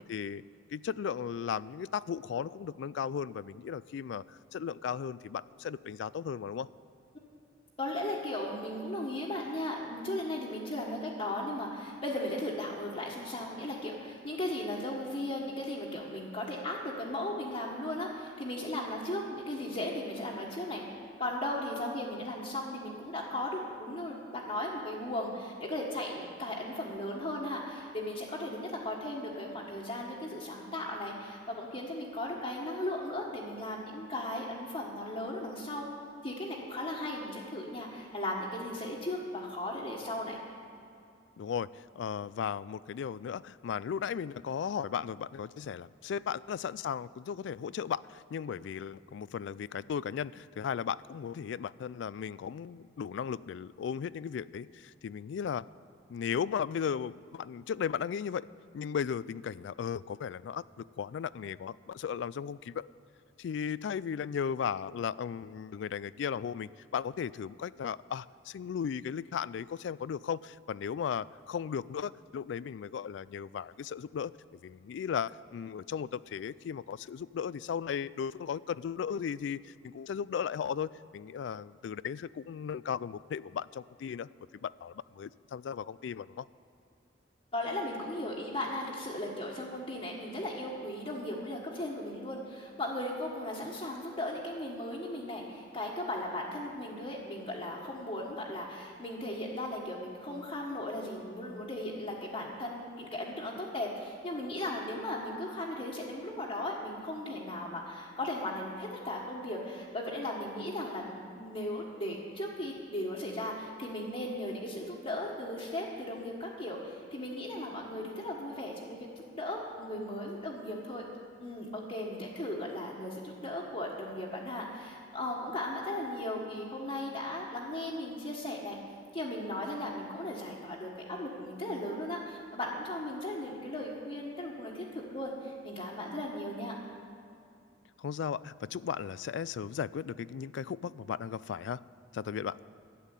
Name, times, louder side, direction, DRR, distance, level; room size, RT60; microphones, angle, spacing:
voice 1, 0.1-0.4 0.7-6.7 41.4-55.7 56.1-58.5 58.7-62.9 63.4-84.3 84.6-86.5 138.0-141.8 142.1-142.6, left 7 dB, 75° left, 19 dB, 0.3 m, -36 dB
voice 2, 7.8-20.8 21.2-35.9 36.2-40.4 87.5-119.1 119.3-121.0 121.4-128.8 129.1-136.8, left 1 dB, 35° left, -6 dB, 1.5 m, -37 dB
12.5 x 7.4 x 9.8 m, 2.6 s
head